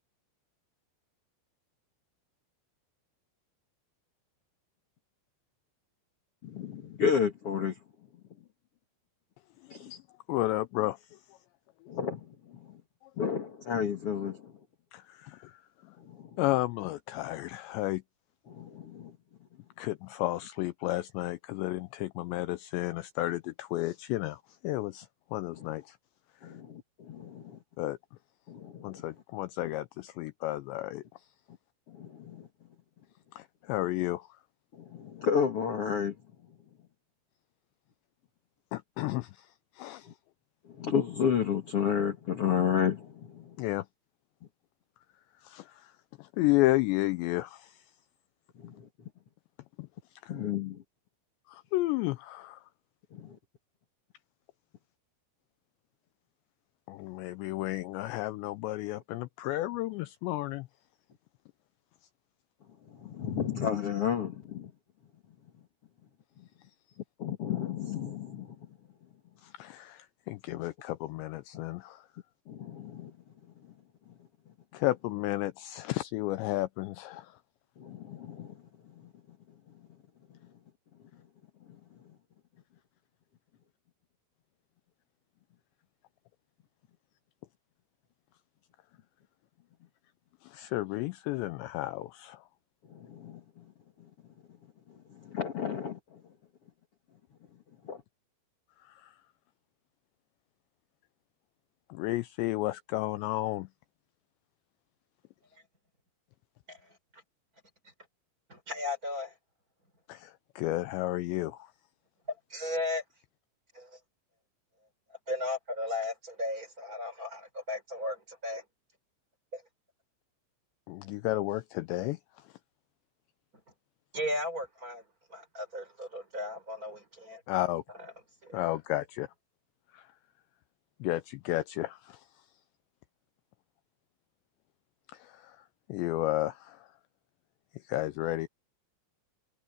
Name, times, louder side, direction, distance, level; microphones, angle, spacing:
voice 1, 6.4-7.7 9.7-9.8 11.9-12.3 12.5-12.7 13.2-14.5 16.0-16.4 18.5-19.1 26.4-27.6 28.5-29.0 31.9-32.5 34.8-36.1 40.8-43.6 48.6-48.9 50.3-50.8 53.1-53.4 62.9-64.7 67.2-68.6 72.5-73.1 77.8-78.5 92.9-93.4 95.1-96.2 97.8-98.0, left 7 dB, 55° left, 1.6 m, -32 dB
voice 2, 9.6-10.0 10.3-11.2 13.2-13.4 14.9-16.0 16.4-18.0 19.8-26.0 26.4-26.6 27.8-28.0 28.8-31.2 33.3-34.3 38.7-40.1 43.6-43.9 45.4-45.9 46.2-47.9 49.8-49.9 50.2-50.5 51.5-52.6 56.9-60.7 69.4-72.1 74.7-77.4 90.4-92.4 98.8-99.2 101.9-103.7 110.1-111.7 120.9-122.5 127.5-127.8 128.5-129.3 129.9-130.1 131.0-132.3 135.1-135.6 135.9-136.9 137.7-138.5, left 17 dB, 80° left, 2.7 m, -32 dB
voice 3, 108.5-109.3 112.3-113.0 113.7-114.0 115.3-118.6 119.5-119.6 124.1-125.0 125.3-127.4 128.4-128.7, left 2 dB, 20° right, 4.7 m, -35 dB
omnidirectional pair, 5.5 m